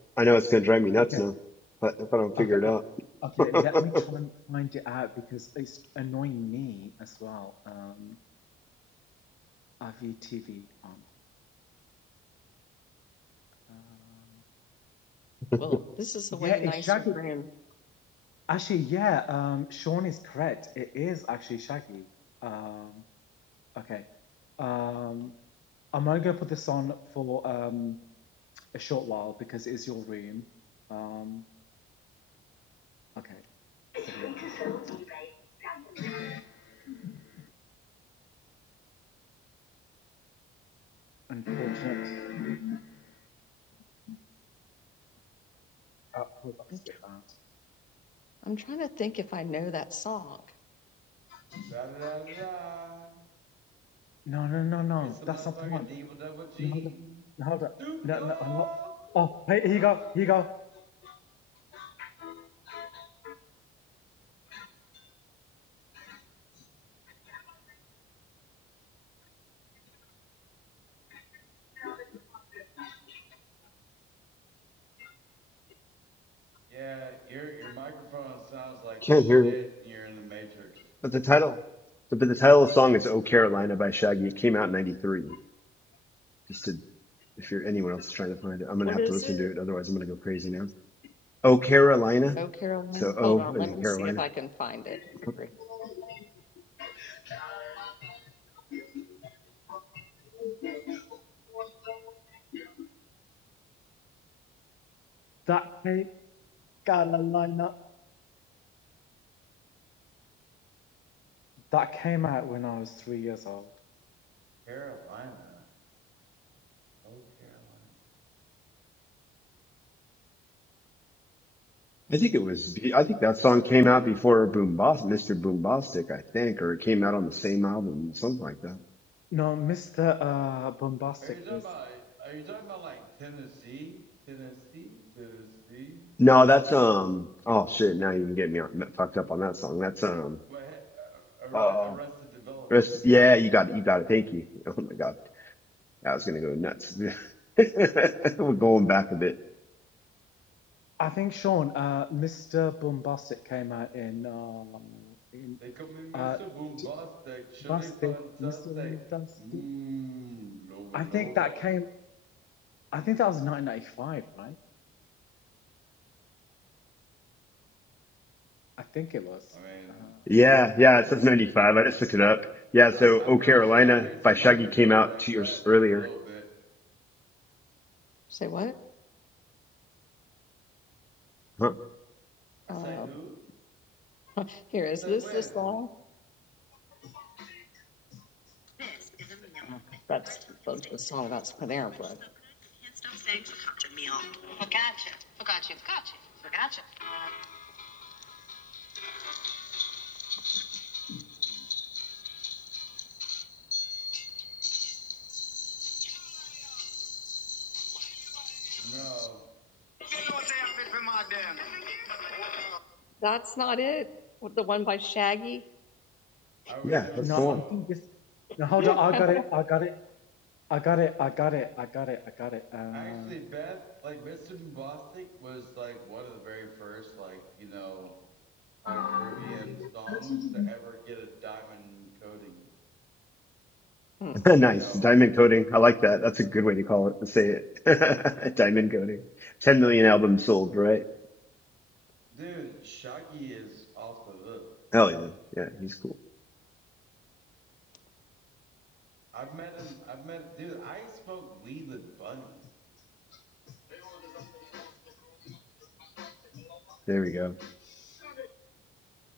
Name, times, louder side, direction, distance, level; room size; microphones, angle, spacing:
voice 1, 0.2-1.3 1.8-2.8 3.4-3.8 15.5-15.6 79.0-79.5 81.0-81.6 82.1-85.4 86.5-86.8 87.4-90.7 91.4-92.4 93.0-94.2 122.1-128.8 136.2-140.4 141.5-141.9 142.7-145.1 146.0-147.3 147.6-149.4 170.3-172.5 172.7-176.1 181.6-181.7 216.8-217.1 217.4-217.6 234.4-241.0 244.9-246.1 257.1-257.5, left 2 dB, 10° left, 1.4 m, -23 dB
voice 2, 2.4-2.7 3.2-8.2 9.8-11.0 13.7-14.2 16.3-17.2 18.5-22.1 22.4-23.0 23.7-24.0 24.6-25.3 25.9-28.0 28.7-30.4 30.9-31.4 33.2-33.4 33.9-35.3 35.6-37.5 41.3-43.0 44.1-44.2 46.1-46.5 47.0-47.2 51.3-51.7 52.0-52.4 54.3-55.9 56.6-56.9 57.4-57.7 58.0-58.7 59.1-61.2 61.7-63.3 64.5-64.7 64.9-65.1 65.9-66.2 66.6-66.7 67.2-67.4 71.1-71.2 71.8-72.1 72.3-73.2 75.0-75.1 77.6-77.7 85.3-85.4 86.5-86.6 94.2-94.3 94.9-95.3 95.6-96.3 96.8-98.3 98.7-99.4 99.7-100.0 100.3-101.2 101.5-102.9 105.5-106.1 106.8-107.7 111.7-113.7 129.3-131.6 151.0-155.6 156.1-156.4 156.8-156.9 157.7-158.1 158.4-159.3 159.5-159.6 160.9-161.9 162.9-164.6 168.8-169.6 169.9-170.2 185.3-185.4 187.0-187.8 188.1-188.5 188.8-189.3 189.5-190.0 190.2-190.4 191.7-191.8 193.1-193.2 201.1-201.2 217.2-218.0 218.6-219.9 220.7-223.3 228.9-230.7 249.8-249.9 253.7-255.6 256.0-257.0 257.2-258.5, left 11 dB, 70° left, 0.9 m, -32 dB
voice 3, 15.6-16.9 17.1-17.5 46.7-47.0 48.4-50.4 88.8-89.5 92.3-95.5 178.3-178.8 182.7-183.1 184.4-185.9 188.8-189.8 190.1-192.5 192.8-209.3 210.0-212.8 213.2-214.1 214.4-215.6 218.8-219.4 234.2-234.5, left 6 dB, 40° left, 1.4 m, -34 dB
voice 4, 51.7-53.2 55.0-57.2 57.8-58.9 76.7-80.9 114.7-115.6 117.0-117.9 123.5-124.1 131.2-136.1 140.5-142.9 155.6-159.0 159.4-161.7 169.5-170.1 171.1-171.2 171.6-171.8 172.9-175.6 175.9-176.4 182.7-183.4 185.0-185.8 208.8-209.4 216.7-217.8 219.0-219.2 222.9-228.1 228.8-232.7 234.6-235.1 242.3-244.7 249.3-252.6, right 5 dB, 65° right, 6.5 m, -42 dB
27.0 x 17.0 x 7.8 m
cardioid pair, 90°, 20 cm